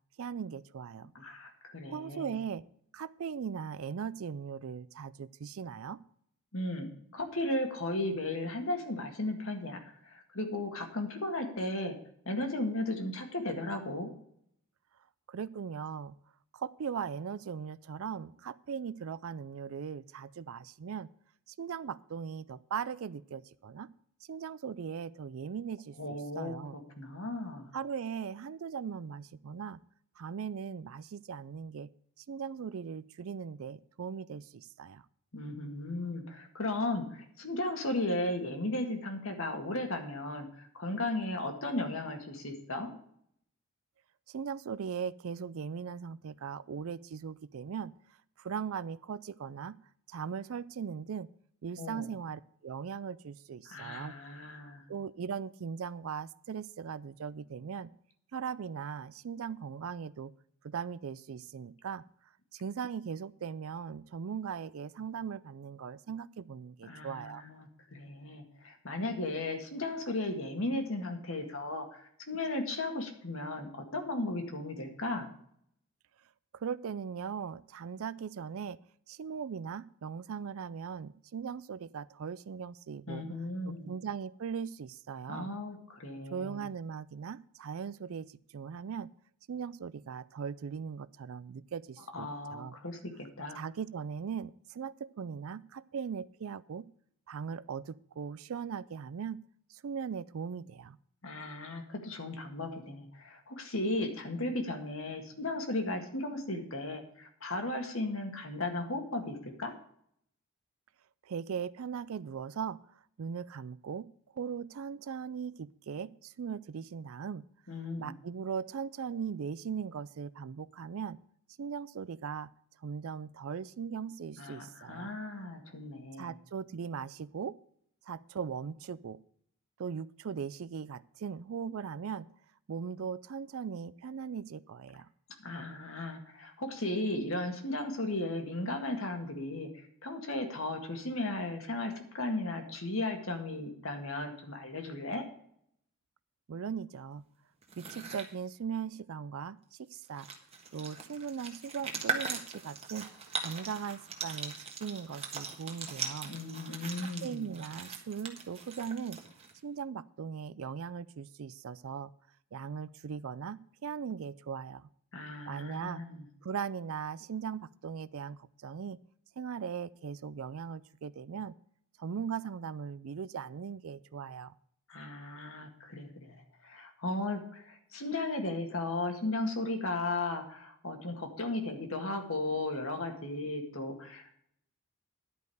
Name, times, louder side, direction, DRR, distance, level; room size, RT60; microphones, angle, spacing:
voice 1, 0.2-1.1 1.9-2.6 2.9-6.0 15.3-16.2 16.5-21.1 21.6-23.9 24.3-26.8 27.7-29.8 30.2-31.9 32.2-35.1 44.3-47.9 48.4-49.8 50.1-51.3 51.6-54.1 54.9-57.9 58.3-60.3 60.6-62.0 62.5-67.4 76.5-78.8 79.1-83.2 83.7-85.5 86.3-89.1 89.5-92.7 93.5-96.9 97.3-99.4 99.7-101.0 111.2-112.8 113.2-114.1 114.3-117.5 118.0-121.2 121.6-122.5 122.8-125.1 126.2-127.6 128.1-129.2 129.8-132.3 132.7-135.1 146.5-147.2 147.8-150.3 150.7-153.1 153.4-156.3 157.0-159.2 159.6-162.1 162.5-164.9 165.5-166.0 166.4-169.0 169.4-171.5 172.0-174.5, right 7 dB, 70° right, 17 dB, 0.4 m, -39 dB
voice 2, 1.2-2.3 6.5-11.9 12.3-14.1 26.0-27.7 35.3-42.9 51.8-52.1 53.7-54.8 66.9-75.3 83.1-83.9 85.3-86.6 92.1-93.6 101.2-109.7 117.7-118.1 124.4-126.3 135.4-139.7 140.0-145.3 156.2-157.5 165.1-166.3 174.9-176.4 176.6-184.3, left 2 dB, 65° left, 5 dB, 1.9 m, -36 dB
sound 1, 147.6-148.3 149.7-149.8 150.0-159.6, right 5 dB, 25° right, 1.4 m, -40 dB
11.0 x 5.3 x 7.8 m, 0.67 s
head